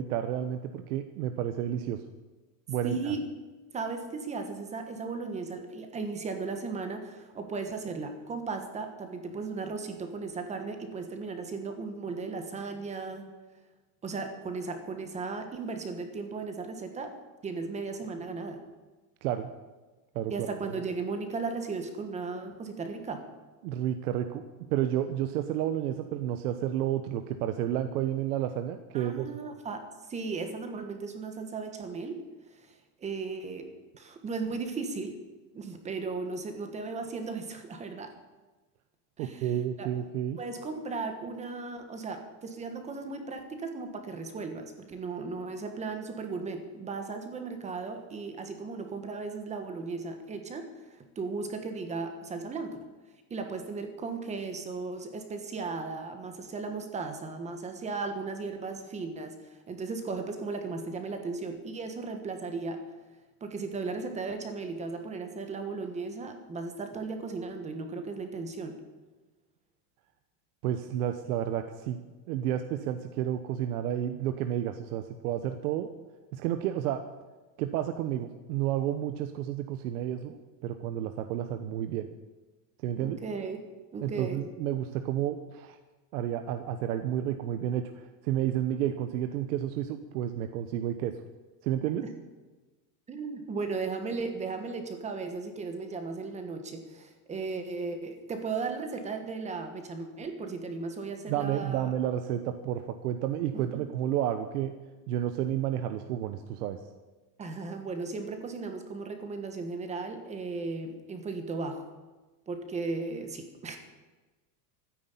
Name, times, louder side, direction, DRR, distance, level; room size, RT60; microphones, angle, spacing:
voice 1, 0.0-2.0 2.7-3.1 19.2-19.5 20.1-20.5 23.6-24.4 24.7-29.3 39.2-40.4 70.6-72.0 72.3-75.9 76.3-77.0 77.6-82.1 82.8-83.2 84.0-85.8 86.1-91.2 91.6-92.0 101.3-104.7 105.1-106.8, right 11 dB, 65° right, 8 dB, 1.1 m, -31 dB
voice 2, 2.8-3.2 3.7-13.3 14.0-17.1 17.4-18.6 20.3-23.2 28.9-32.2 32.6-32.7 33.0-33.7 34.0-35.2 35.5-38.1 39.2-39.9 40.4-50.7 51.1-52.8 53.3-62.8 63.4-68.8 83.0-83.6 83.9-84.4 92.0-92.1 93.1-101.9 103.5-103.6 107.4-111.8 112.5-113.8, right 4 dB, 15° right, 6 dB, 1.3 m, -36 dB
14.0 x 9.9 x 8.4 m, 1.2 s
supercardioid pair, 175°, 48 cm